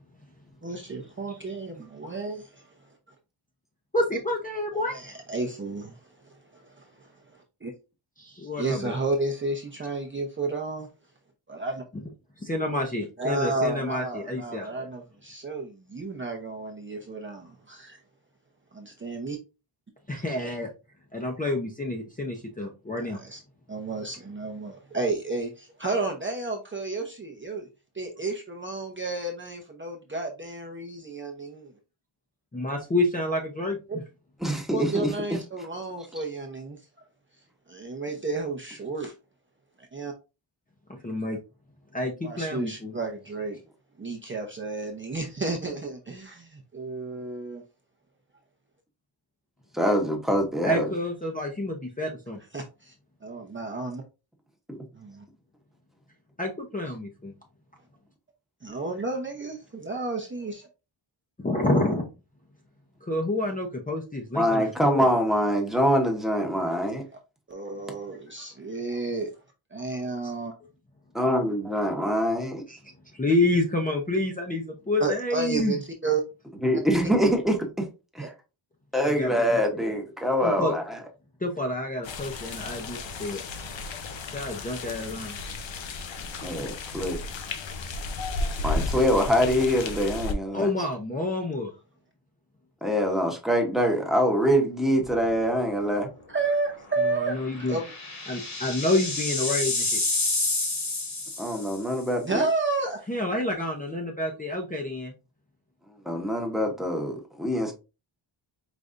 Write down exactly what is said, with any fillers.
That shit punk ass, boy. Pussy punk ass, boy. Hey, fool. It's a hoe that said she trying to get put on. But I know. Send her my shit. Send her, no, send her my no, shit. No, but I know for sure you not gonna want to get put on. Understand me? Hey, don't play with me. Send it, send this shit to right now. No more, no more. Hey, hey, hold on, damn, cuz your shit, yo, that extra long ass name for no goddamn reason, young nigga. My switch sound like a Drake. What's your name so long for, young nigga? I ain't make that hoe short. Damn. I'm finna make. Hey, keep my playing. My switch look like a Drake. Kneecaps ass nigga. uh. So I was just post that. Hey, cuz, so like she must be fat or something. I don't know. I don't know. Hey, quit playing on me, fool. I don't know, nigga. No, she. Cuz, who I know can post this? Man, come on, man. Join the joint, man. Oh, shit. Damn. Join the joint, man. Please, come on, please. I need some pussy. Look at that, dude. Come on, man. The fuck, I got a poster in the I G field. Got a junk ass on. Oh, look. My twelve was hot here today. I ain't gonna lie. Oh, my mama. Yeah, it was on scrape dirt. I was ready to get to that. I ain't gonna lie. No, I know you do. I, I know you be in the rage and shit. I don't know nothing about that. Hell, I ain't like I don't know nothing about that. Okay, then. I don't know nothing about those. We in.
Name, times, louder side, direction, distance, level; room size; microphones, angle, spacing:
voice 1, 0.6-2.7 4.9-6.0 6.2-7.1 7.6-7.7 8.6-10.9 11.5-11.8 13.2-18.0 18.7-19.4 23.1-23.4 23.7-27.7 27.9-31.7 33.9-34.0 34.7-36.8 37.7-39.1 39.9-40.1 42.2-43.6 44.0-47.6 52.5-52.9 53.2-54.0 55.0-55.2 56.9-57.0 58.6-60.7 67.5-69.3 69.7-70.5 75.0-76.2 96.3-97.8 102.2-103.1, right 3 dB, 25° right, 0.7 m, -32 dB
voice 2, 3.9-5.1 8.2-9.0 11.9-12.0 12.4-14.7 20.1-20.7 21.1-23.2 32.5-33.8 40.9-41.4 41.9-43.0 50.6-52.4 56.4-57.3 61.4-62.1 63.0-65.0 70.2-70.3 72.7-72.8 73.1-75.8 79.0-79.6 80.4-80.7 81.4-83.4 84.3-85.4 90.5-91.7 97.0-97.8 98.3-100.0 103.1-105.1, left 2 dB, 15° left, 0.6 m, -28 dB
voice 3, 34.4-35.1 49.7-50.9 54.7-54.8 64.3-67.0 71.1-72.6 76.6-77.9 78.1-78.3 78.9-81.0 86.4-87.2 88.6-90.7 92.8-96.1 101.4-102.4 106.0-107.7, equal, ahead, 0.9 m, -24 dB
Springbrunnen Ententeich, 82.0-90.3, left 3 dB, 65° left, 0.7 m, -34 dB
sound 1, 95.1-95.4 95.8-95.9 97.3-101.9, left 2 dB, 35° left, 1.4 m, -29 dB
5.0 x 3.3 x 2.5 m
wide cardioid pair, 160°, 48 cm